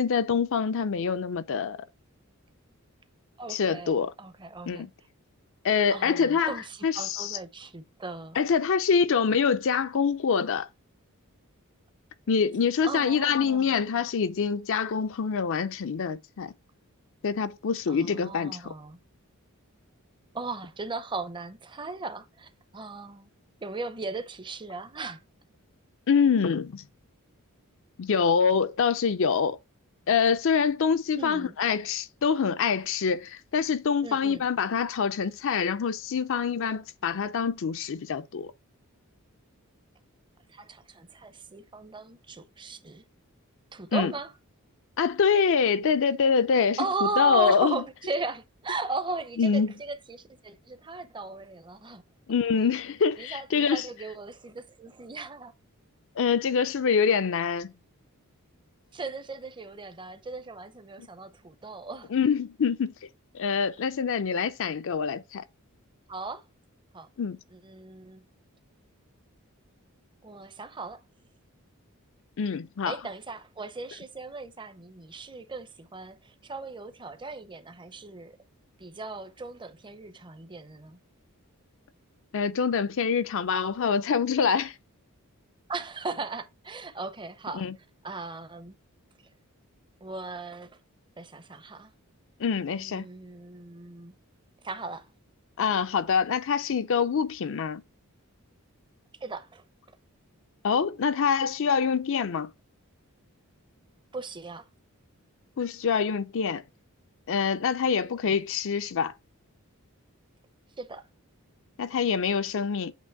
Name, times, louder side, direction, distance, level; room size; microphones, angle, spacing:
voice 1, 0.0-1.8 3.5-4.1 4.7-4.9 5.6-6.5 6.8-7.4 8.4-10.7 12.3-16.5 17.2-18.6 26.1-26.8 28.0-29.6 30.1-38.5 43.9-44.1 45.0-47.8 49.4-49.7 52.3-53.9 56.2-57.7 61.0-61.1 62.1-62.9 63.3-65.4 67.2-67.4 72.4-73.0 82.3-84.7 87.5-87.7 92.4-93.0 95.6-97.8 100.6-102.5 105.6-106.6 107.3-109.1 111.8-112.9, left 6 dB, 60° left, 0.4 m, -25 dB
voice 2, 3.4-4.9 5.9-8.4 12.8-14.0 17.9-19.0 20.3-23.3 23.6-25.2 31.1-31.6 34.0-34.4 40.5-43.0 43.7-44.3 46.8-52.0 53.2-55.5 58.9-62.1 66.1-66.4 66.9-67.1 67.5-68.2 70.2-71.0 72.8-78.4 78.8-81.0 85.7-87.7 88.0-88.8 90.0-90.8 91.2-91.9 92.7-94.1 94.6-95.1 99.2-99.6 104.1-104.7 108.3-108.4 110.8-111.1, right 3 dB, 20° right, 0.6 m, -37 dB
8.1 x 3.0 x 4.5 m
head